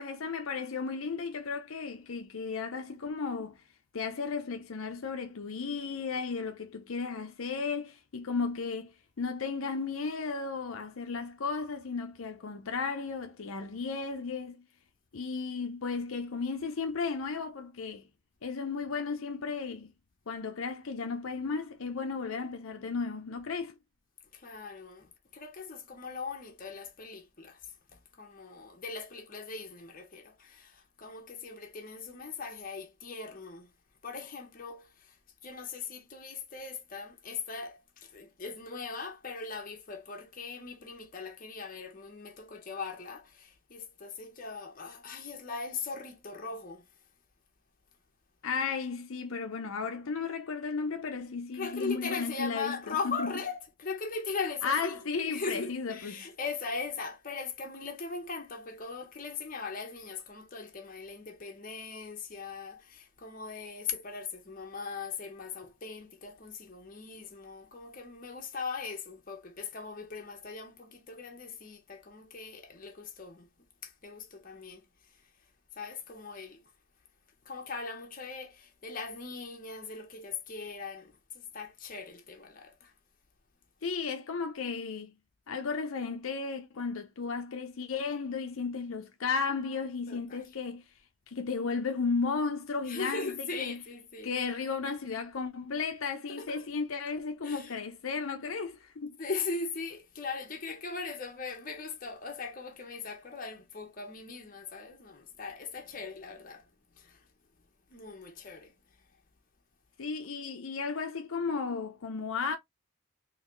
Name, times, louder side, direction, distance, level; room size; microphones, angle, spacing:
voice 1, 0.0-3.6 3.9-14.6 15.1-18.0 18.4-19.9 20.3-23.7 48.4-53.3 54.6-56.3 83.8-85.1 85.5-90.8 91.3-93.8 94.2-99.2 110.0-112.6, left 5 dB, 75° left, 0.6 m, -34 dB
voice 2, 24.3-27.7 28.2-33.7 34.0-35.2 35.4-46.8 51.5-55.0 55.3-73.5 73.8-74.9 75.8-76.6 77.4-82.9 90.1-90.4 92.9-94.3 96.3-96.6 97.4-97.7 99.2-106.7 107.0-107.3 107.9-108.7, left 4 dB, 40° left, 1.0 m, -40 dB
4.0 x 3.0 x 3.0 m
head